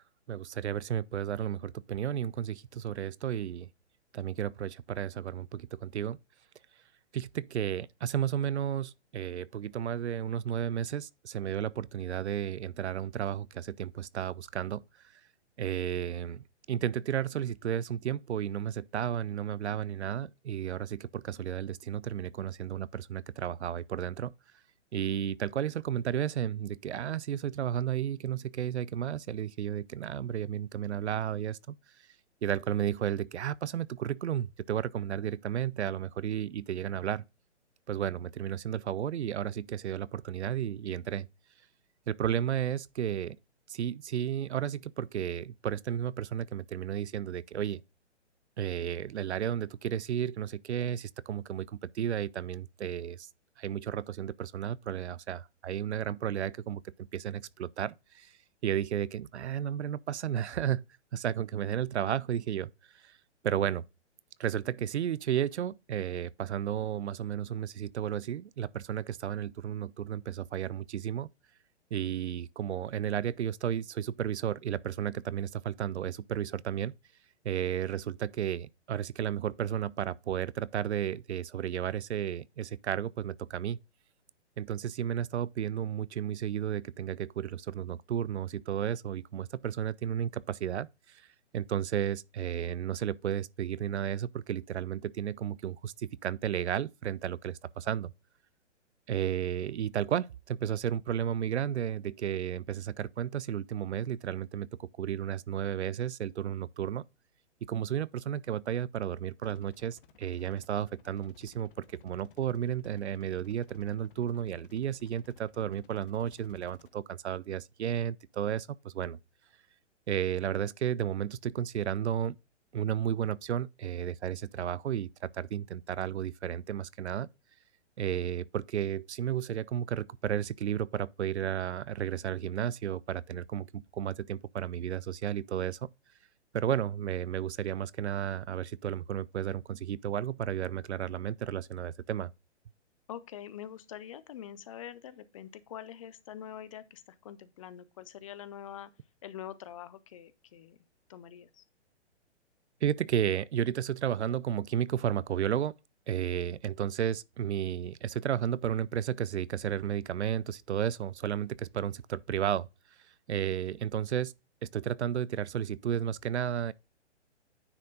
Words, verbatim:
Me gustaría ver si me puedes dar a lo mejor tu opinión y un consejito sobre esto y también quiero aprovechar para desahogarme un poquito contigo. Fíjate que hace más o menos, eh, poquito más de unos nueve meses se me dio la oportunidad de entrar a un trabajo que hace tiempo estaba buscando. Em, intenté tirar solicitudes un tiempo y no me aceptaban, y no me hablaban ni nada, y ahora sí que por casualidad del destino terminé conociendo a una persona que trabajaba ahí por dentro, y tal cual hizo el comentario ese, de que: "Ah, sí, yo estoy trabajando ahí, que no sé qué, y sabe qué más", y ya le dije yo de que: "No, hombre, a mí nunca me han hablado y esto". Y tal cual me dijo él de que: "Ah, pásame tu currículum, yo te voy a recomendar directamente, a lo mejor y y te llegan a hablar". Pues bueno, me terminó haciendo el favor y ahora sí que se dio la oportunidad y y entré. El problema es que sí sí, ahora sí que porque por esta misma persona que me terminó diciendo de que: "Oye, eh, el área donde tú quieres ir, que no sé qué, sí está como que muy competida y también te es hay mucha rotación de personal, probabilidad, o sea, hay una gran probabilidad de que como que te empiecen a explotar". Y yo dije de que: "Ah, no, hombre, no pasa nada, o sea, con que me den el trabajo", dije yo. Pero bueno, resulta que sí, dicho y hecho, eh, pasando más o menos un mesecito o algo así, la persona que estaba en el turno nocturno empezó a fallar muchísimo. Y como en el área que yo estoy soy supervisor y la persona que también está faltando es supervisor también, eh, resulta que ahora sí que la mejor persona para poder tratar de de sobrellevar ese ese cargo, pues me toca a mí. Entonces sí me han estado pidiendo mucho y muy seguido de que tenga que cubrir los turnos nocturnos y todo eso. Y como esta persona tiene una incapacidad, entonces, eh, no se le puede despedir ni nada de eso porque literalmente tiene como que un justificante legal frente a lo que le está pasando. Eh, y tal cual, se empezó a hacer un problema muy grande de que empecé a sacar cuentas y el último mes literalmente me tocó cubrir unas nueve veces el turno nocturno. Y como soy una persona que batalla para dormir por las noches, eh, ya me estaba afectando muchísimo porque como no puedo dormir en, en el mediodía terminando el turno y al día siguiente trato de dormir por las noches, me levanto todo cansado al día siguiente y todo eso, pues bueno, eh, la verdad es que de momento estoy considerando una muy buena opción, eh, dejar ese trabajo y tratar de intentar algo diferente más que nada, eh, porque sí me gustaría como que recuperar ese equilibrio para poder ir a, a regresar al gimnasio, para tener como que un poco más de tiempo para mi vida social y todo eso. Pero bueno, me, me gustaría más que nada a ver si tú a lo mejor me puedes dar un consejito o algo para ayudarme a aclarar la mente relacionado a este tema. Ok, me gustaría también saber de repente cuál es esta nueva idea que estás contemplando, cuál sería la nueva, el nuevo trabajo que, que tomarías. Fíjate que yo ahorita estoy trabajando como químico farmacobiólogo, eh, entonces mi, estoy trabajando para una empresa que se dedica a hacer medicamentos y todo eso, solamente que es para un sector privado. Eh, entonces estoy tratando de tirar solicitudes más que nada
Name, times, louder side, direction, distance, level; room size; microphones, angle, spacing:
voice 1, 0.3-3.7 4.1-6.2 7.1-14.8 15.6-24.3 24.9-31.8 32.4-37.2 37.9-41.3 42.1-43.4 43.7-47.8 48.6-53.3 53.6-56.8 57.1-58.3 58.6-62.7 63.0-63.2 63.4-63.8 64.4-71.3 71.9-76.9 77.4-83.8 84.6-91.2 91.5-98.1 99.1-107.0 107.7-119.2 120.1-122.4 122.7-127.3 128.0-135.9 136.5-142.3 152.8-155.7 156.1-162.7 163.3-164.3 164.6-166.7, right 10 dB, 70° right, 0.5 m, -33 dB
sound 1, 109.4-116.9, left 7 dB, 50° left, 1.0 m, -59 dB
voice 2, 143.1-148.9 149.2-150.8 151.1-151.6, left 10 dB, 30° left, 0.5 m, -45 dB
9.7 x 4.3 x 3.8 m
figure-of-eight pair, 125°, 35 cm